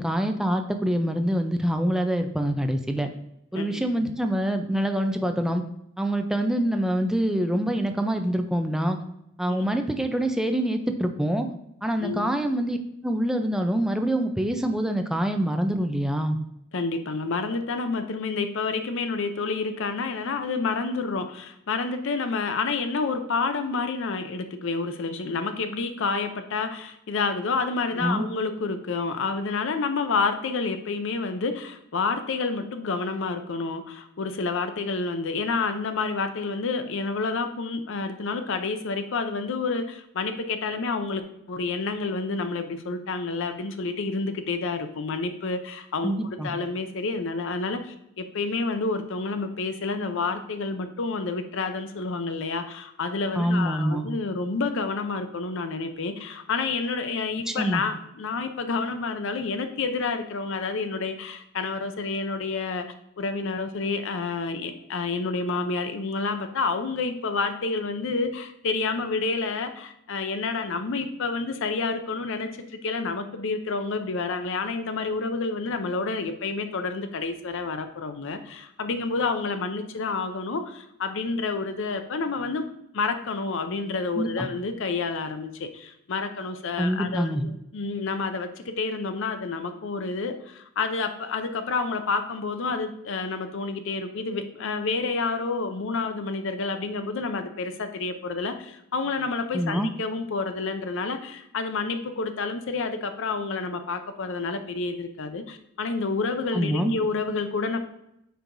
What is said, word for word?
காயத்த ஆத்தக்கூடிய மருந்து வந்துட்டு அவங்களா தான் இருப்பாங்க கடைசில. ஒரு ம். விஷயம் வந்துட்டு நம்ம நல்லா கவனிச்சு பார்த்தோம்னா, அவங்கள்ட்ட வந்து நம்ம வந்து ரொம்ப இணக்கமா இருந்திருக்கோம் அப்டின்னா, அவங்க ம். மன்னிப்பு கேட்டோனே சரின்னு ஏத்துட்டுருப்போம். ஆனா அந்த ம். காயம் வந்து என்ன உள்ள இருந்தாலும் மறுபடியும் அவங்க பேசம்போது அந்த காயம் மறந்துரும் இல்லையா? கண்டிப்பாங்க. மறந்துட்டு தான் நம்ம திரும்ப இந்த இப்ப வரைக்குமே என்னுடைய தோழி இருக்கான்னா, என்னன்னா அது மறந்துர்றோம். மறந்துட்டு நம்ம ஆனா என்ன ஒரு பாடம் மாரி நான் எடுத்துக்குவேன் ஒரு சில விஷயங்கள். நமக்கு எப்படி காயப்பட்டா இதாகுதோ, அது மாரி தான் ஆமா. அவங்களுக்கும் இருக்கு. அதனால நம்ம வார்த்தைகள் எப்பயுமே வந்து வார்த்தைகள் மட்டும் கவனமா இருக்கணும். ஒரு சில வார்த்தைகள் வந்து ஏன்னா அந்த மாரி வார்த்தைகள் வந்து எவ்வளோதான் புண் அறுத்துனாலும் கடைசி வரைக்கும் அது வந்து ஒரு மன்னிப்பு கேட்டாலுமே அவங்களுக்கு ஒரு எண்ணங்கள் வந்து நம்மள இப்படி சொல்ட்டாங்கல்ல அப்படின்னு சொல்லிட்டு இருந்துகிட்டே தான் இருக்கும். மன்னிப்பு அவங்க கண்டிப்பா. குடுத்தாலுமே சரி, அதனால அதனால எப்பயுமே வந்து ஒருத்தவங்கள நம்ம பேசல அந்த வார்த்தைகள் மட்டும் அந்த விட்றாதன்னு சொல்லுவாங்க இல்லையா? அதுல வந்து நான் ஆமாமா. வந்து ரொம்ப கவனமா இருக்கணும்னு நான் நினைப்பேன். ஆனா என்னோட அ இப்ப நிச்சயமா. நான் நான் இப்ப கவனமா இருந்தாலும் எனக்கு எதிரா இருக்கிறவங்க, அதாவது என்னுடைய கணவரும் சரி, என்னுடைய உறவினரும் சரி, அ எ அ என்னுடைய மாமியார் இவங்கலாம் பார்த்தா, அவங்க இப்ப வார்த்தைகள் வந்து தெரியாம விடையில, அ என்னடா நம்ம இப்ப வந்து சரியா இருக்கணும்னு நெனச்சுட்டு இருக்கையில, நமக்கு இப்படி இருக்கிறவங்க இப்படி வராங்களே! ஆனா இந்த மாரி உறவுகள் வந்து நம்மளோட எப்பயுமே தொடர்ந்து கடைசி வரை வரப்போறவங்க. அப்படிங்கும்போது அவங்கள மன்னிச்சு தான் ஆகணும். அப்படின்ற ஒரு இது அப்ப நம்ம வந்து மறக்கணும் அப்படின்றத ஒரு இத கண்டிப்பா. வந்து கையாள ஆரம்பிச்சேன். மறக்கணும் ச அத கண்டிப்பாங்க. வந்து ம் நம்ம அத வச்சுக்கிட்டே இருந்தோம்னா, அது நமக்கும் ஒரு இது. அது அப்ப அதுக்கப்புறம் அவங்கள பார்க்கும்போதும் அது அ நம்ம தோணிக்கிட்டே இருக்கும். இது வே அ வேற யாரோ மூணாவது மனிதர்கள் அப்படிங்கும்போது நம்ம அது பெருசா தெரிய போறதில்ல. அவங்கள நம்மள போய் ஆமா. சந்திக்கவும் போறதில்லன்றனால, அது மன்னிப்பு குடுத்தாலும் சரி, அதுக்கப்புறம் அவங்கள நம்ம பார்க்க போறதுனால பெரிய இது இருக்காது. ஆனா இந்த உறவுகள், ஆமா. நெருங்கிய உறவுகள் கூட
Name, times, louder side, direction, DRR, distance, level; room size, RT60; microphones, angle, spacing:
voice 1, 0.0-3.1 3.5-5.6 6.0-9.0 9.4-11.5 11.8-12.8 13.0-16.4 28.0-28.3 46.0-46.5 53.4-54.1 57.5-57.8 84.2-84.5 86.8-87.4 99.5-99.9 106.5-107.0, right 1 dB, 5° right, 5 dB, 0.4 m, -25 dB
voice 2, 3.5-4.1 9.5-9.7 12.0-12.3 16.7-41.2 41.5-46.1 46.4-62.8 63.2-72.5 72.8-82.6 82.9-107.8, left 4 dB, 65° left, 8 dB, 0.6 m, -29 dB
9.0 x 4.6 x 2.6 m, 0.80 s
head